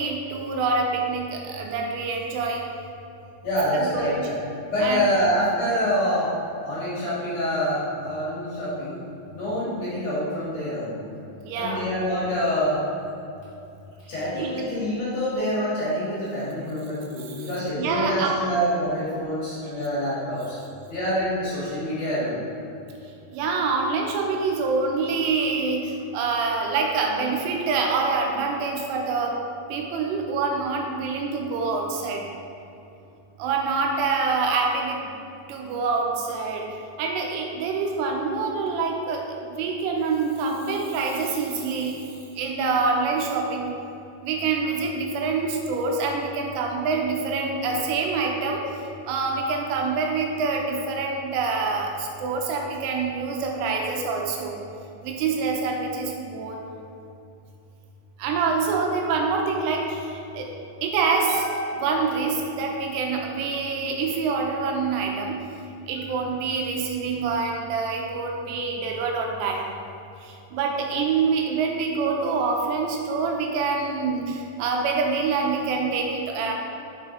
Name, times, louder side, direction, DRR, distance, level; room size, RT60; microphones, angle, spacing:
voice 1, 0.0-2.6 3.7-4.1 4.8-5.1 11.4-11.9 14.4-14.5 17.4-17.5 17.8-18.5 23.3-29.3 29.7-32.2 33.4-35.1 35.5-36.7 37.0-42.0 42.4-43.8 44.2-54.6 55.0-56.6 58.2-60.5 60.8-61.5 61.8-65.4 65.9-69.7 70.2-76.5, right 4 dB, 90° right, 1 dB, 3.2 m, -26 dB
voice 2, 3.4-4.3 4.7-6.3 6.6-9.0 9.3-11.0 11.5-12.8 14.1-20.6 20.9-22.4, equal, 75° left, -10 dB, 1.5 m, -26 dB
Harp, 61.3-63.2, right 1 dB, 70° right, 1.9 m, -35 dB
6.5 x 4.8 x 3.8 m, 2.8 s
omnidirectional pair, 5.7 m